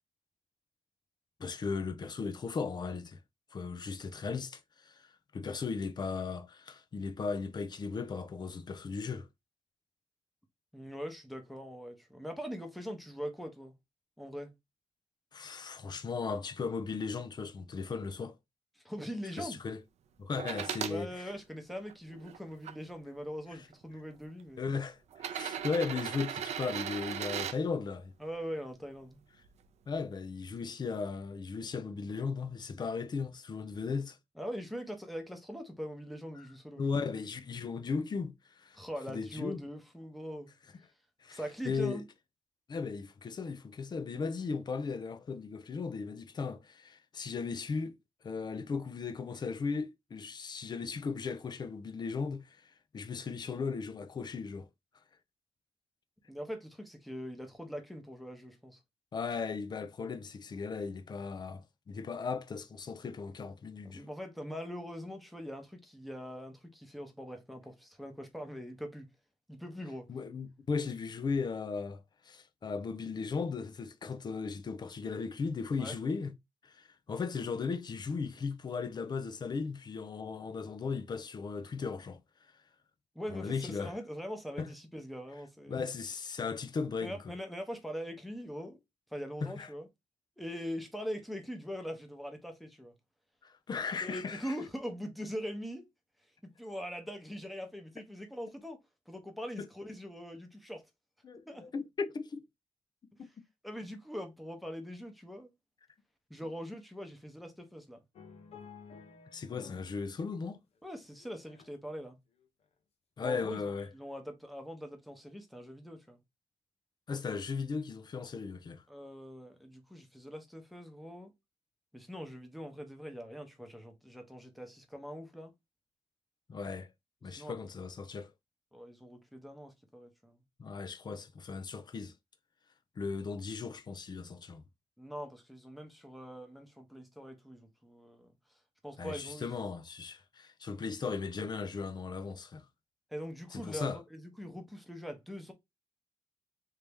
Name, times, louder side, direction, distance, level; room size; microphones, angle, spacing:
voice 1, 1.4-3.2 3.5-9.3 15.3-18.3 19.4-19.8 20.2-21.3 24.6-25.0 25.3-28.1 29.9-34.2 36.4-36.5 36.8-38.8 39.1-39.6 41.2-41.4 41.6-42.0 42.7-48.0 48.2-54.7 59.1-64.0 70.1-76.3 76.6-82.2 83.3-83.9 84.6-84.7 85.7-87.3 89.4-89.7 93.4-94.6 99.6-99.7 101.2-102.4 103.2-103.3 109.3-110.6 113.2-113.9 117.1-118.8 126.5-126.9 127.2-128.3 130.6-132.1 133.0-134.6 139.0-142.7 143.5-144.0, left 5 dB, 40° left, 0.5 m, -37 dB
voice 2, 10.7-13.7 14.2-14.5 18.8-19.6 20.9-24.7 28.2-29.2 34.4-36.9 38.7-40.5 41.3-42.0 56.3-58.8 63.8-69.1 69.5-70.1 75.8-76.0 83.1-85.9 87.0-88.8 89.1-89.9 90.4-92.9 94.0-95.9 96.4-98.8 99.1-100.8 101.5-101.7 103.1-103.2 103.6-105.5 106.3-108.0 110.8-112.2 113.2-116.2 118.9-121.3 121.9-125.5 127.2-127.6 128.7-130.4 135.0-138.6 138.8-139.5 143.1-145.5, equal, ahead, 0.8 m, -42 dB
sound 1, 20.4-21.0 21.7-22.7 23.7-23.8 25.1-27.6 29.4-29.5, right 9 dB, 80° right, 0.4 m, -37 dB
sound 2, 108.1-110.0 110.3-111.9 112.4-112.6, left 5 dB, 70° left, 0.8 m, -52 dB
3.4 x 2.8 x 3.4 m
cardioid pair, 115°, 11 cm